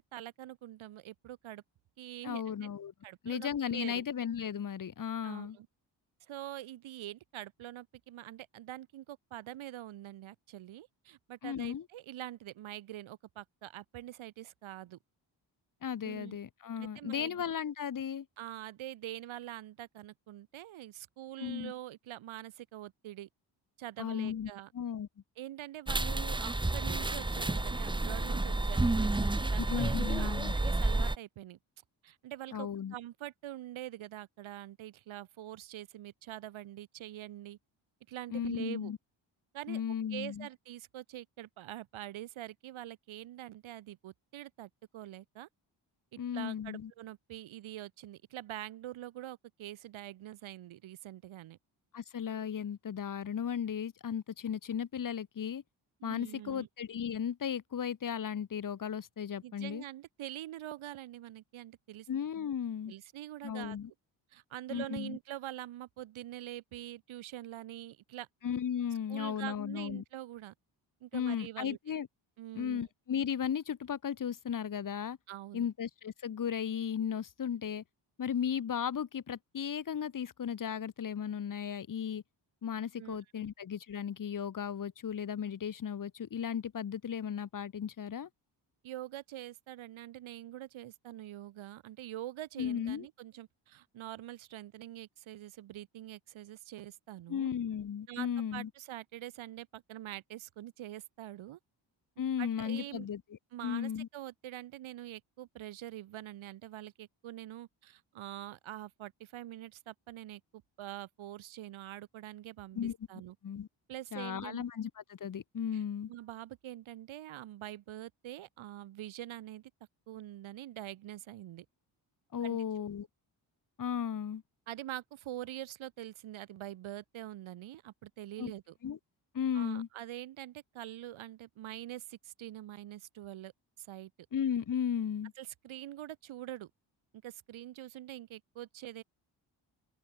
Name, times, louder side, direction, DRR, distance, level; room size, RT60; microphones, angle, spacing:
voice 1, 0.0-1.6 2.0-2.5 3.0-4.0 5.2-5.7 6.3-15.0 16.0-16.4 16.8-17.5 18.4-23.3 23.8-24.7 25.4-31.6 32.0-37.6 38.1-38.9 39.5-39.8 40.1-45.5 46.1-51.6 56.0-56.7 59.4-62.1 62.9-63.8 64.3-68.3 69.1-70.5 71.0-71.8 72.4-72.8 75.3-75.7 83.0-83.4 88.8-97.5 98.1-101.6 102.4-103.1 103.5-113.3 113.9-114.6 115.7-115.8 116.1-119.7 120.1-121.6 122.4-122.6 124.7-128.7 129.5-133.5 133.8-134.1 135.4-136.7 137.2-139.0, right 13 dB, 80° right, 1.6 m, -45 dB
voice 2, 2.2-2.9 3.2-5.6 11.4-11.8 15.8-18.3 21.4-21.7 24.0-25.1 29.6-30.5 32.5-32.9 38.3-39.0 39.7-40.5 46.2-46.9 51.9-55.6 56.0-59.8 62.1-62.9 63.4-63.9 64.7-65.2 68.4-70.0 71.1-72.1 72.5-75.2 75.5-77.8 78.2-82.2 82.6-88.3 92.6-93.1 97.3-98.7 102.2-103.2 103.6-104.1 112.7-113.0 113.4-113.7 114.1-116.1 122.3-123.1 123.8-124.4 128.4-128.5 128.8-129.0 129.3-129.9 134.3-135.3, left 8 dB, 40° left, 1.1 m, -35 dB
sound 1, 25.9-31.2, right 2 dB, 10° right, 1.0 m, -30 dB
open air
supercardioid pair, 60°, 47 cm